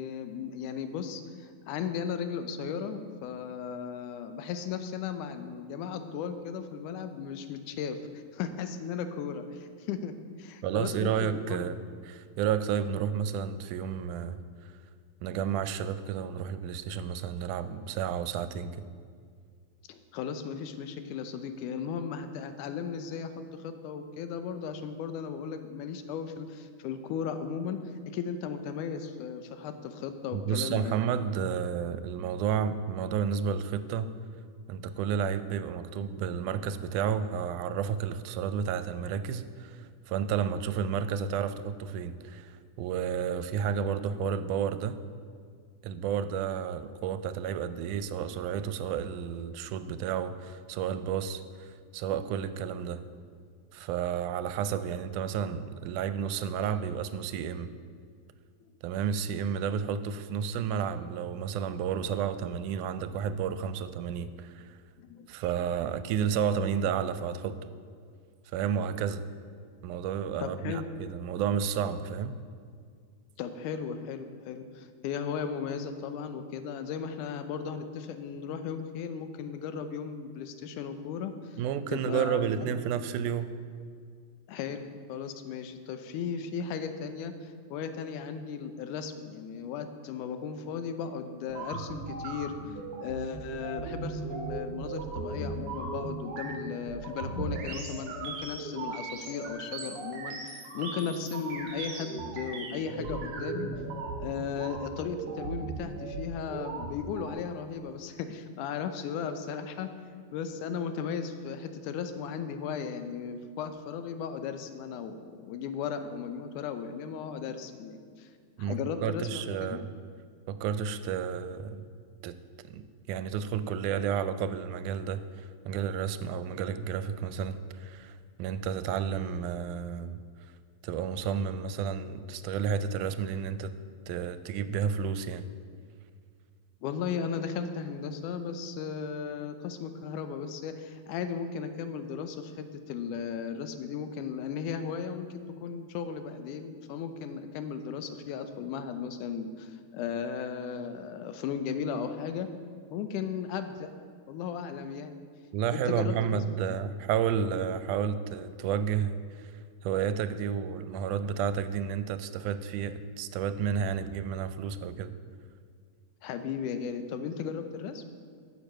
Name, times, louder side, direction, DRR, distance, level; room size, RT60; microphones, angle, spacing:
voice 1, 0.0-11.7 19.9-27.8 28.1-31.0 65.0-65.3 70.4-70.8 73.4-81.6 81.9-82.7 84.5-103.7 104.2-109.9 110.3-118.3 118.6-119.8 136.8-152.5 152.9-153.9 154.3-155.2 155.7-156.8 166.2-168.0, left 7 dB, 90° left, 9 dB, 2.3 m, -36 dB
voice 2, 10.6-11.8 12.1-14.4 15.2-18.8 30.3-34.1 34.7-45.0 45.8-53.0 53.7-57.7 58.8-64.8 65.3-67.7 68.5-69.2 69.8-72.3 81.6-83.5 118.6-119.9 120.5-121.9 122.2-122.4 122.6-130.2 130.8-133.7 134.1-135.5 155.5-159.5 159.8-165.1, right 7 dB, 85° right, 12 dB, 2.1 m, -31 dB
sound 1, 91.5-107.3, right 3 dB, 55° right, 1.8 m, -38 dB
9.7 x 6.9 x 7.5 m, 2.1 s
omnidirectional pair, 3.5 m